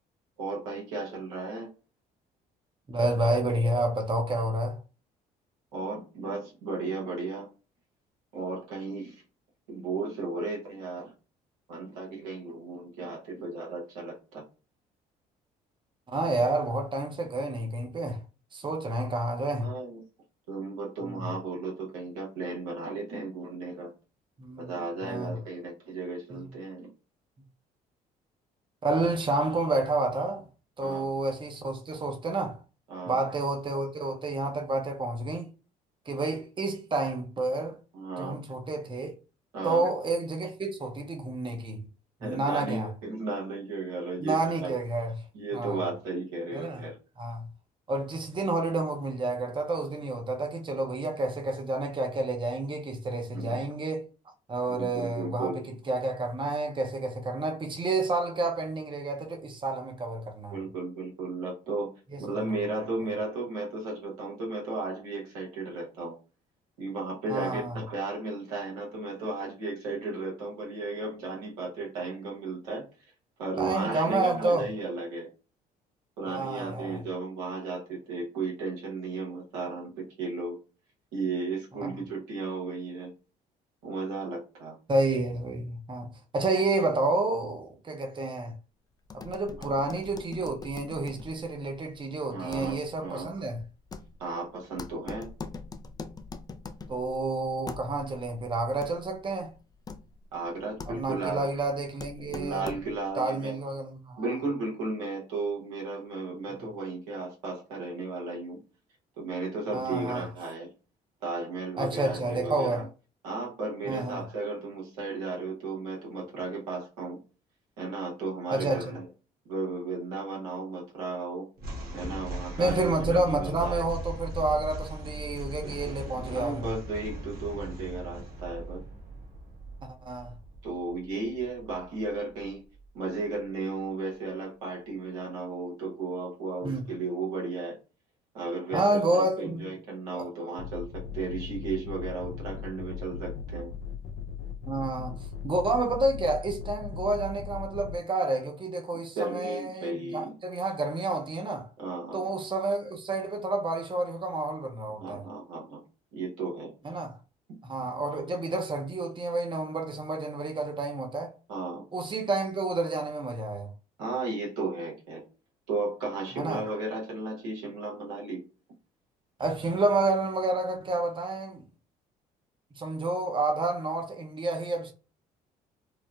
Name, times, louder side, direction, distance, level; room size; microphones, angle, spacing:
voice 1, 0.4-1.7 5.7-7.5 8.3-9.2 9.7-11.1 11.7-14.4 19.6-20.0 20.5-23.9 24.6-26.9 30.8-31.1 32.9-33.2 37.9-38.4 39.5-39.9 42.2-44.7 45.3-46.9 53.3-53.6 54.7-55.6 60.5-61.9 62.2-66.1 66.8-72.9 73.4-75.3 76.2-80.6 81.1-83.1 83.8-84.8 89.6-89.7 92.3-93.3 94.2-95.3 100.3-101.5 102.2-103.6 104.2-108.6 109.2-110.7 111.2-112.9 113.2-117.2 117.8-119.0 119.4-121.5 121.9-123.8 125.6-128.8 130.6-132.6 132.9-137.8 138.3-143.7 149.2-150.3 151.8-152.3 155.0-155.8 156.1-156.7 161.5-161.8 164.0-165.2 165.7-168.4, right 3 dB, 90° right, 1.0 m, -34 dB
voice 2, 2.9-4.8 16.1-18.2 18.5-19.7 21.0-21.3 24.4-24.7 25.0-25.4 26.3-26.5 28.8-30.5 30.8-32.6 33.1-35.5 36.1-37.8 38.2-39.1 39.6-41.9 42.2-42.9 44.2-45.1 45.5-45.8 46.5-46.8 47.2-47.5 47.9-54.1 54.5-60.6 62.1-62.2 67.3-67.8 73.6-74.7 76.3-77.0 81.8-81.9 84.9-88.5 89.1-93.6 96.9-99.5 100.9-102.7 103.2-104.3 109.7-110.2 111.8-112.8 113.9-114.2 118.5-118.8 122.6-126.7 129.8-130.3 136.6-136.9 138.7-139.7 140.1-140.3 144.6-145.2 145.4-151.7 152.1-155.2 156.8-157.2 157.6-161.3 161.9-163.7 166.4-166.6 169.4-171.6 172.7-174.9, right 2 dB, 25° right, 0.7 m, -29 dB
sound 1, 89.0-103.2, left 4 dB, 20° left, 0.3 m, -44 dB
sound 2, 121.6-132.9, right 1 dB, 55° right, 0.9 m, -39 dB
sound 3, 140.6-148.0, left 6 dB, 70° left, 0.5 m, -38 dB
3.1 x 2.0 x 2.3 m
hypercardioid pair, 60°, 19 cm